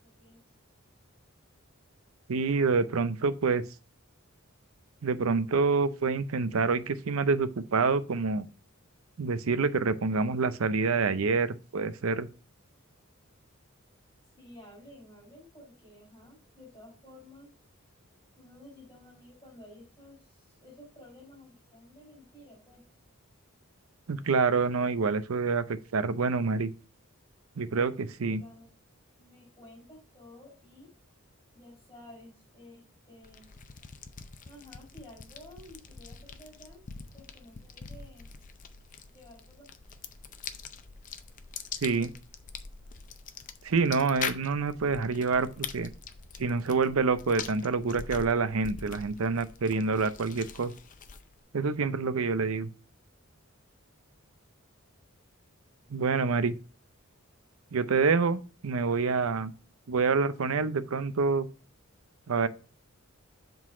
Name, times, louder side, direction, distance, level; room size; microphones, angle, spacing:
voice 1, 0.0-0.4 14.4-17.5 18.4-22.8 28.1-28.7 29.2-30.9 31.5-33.5 34.5-36.8 37.1-38.3 39.1-39.7, left 1 dB, 15° left, 3.9 m, -53 dB
voice 2, 2.3-3.6 5.0-8.5 9.2-12.3 24.1-26.7 27.6-28.4 41.8-42.1 43.6-45.9 46.4-50.7 51.5-52.7 55.9-56.6 57.7-59.5 59.9-61.5 62.3-62.5, right 4 dB, 80° right, 0.6 m, -27 dB
sound 1, 33.2-51.4, left 6 dB, 40° left, 0.6 m, -43 dB
7.4 x 3.9 x 4.7 m
head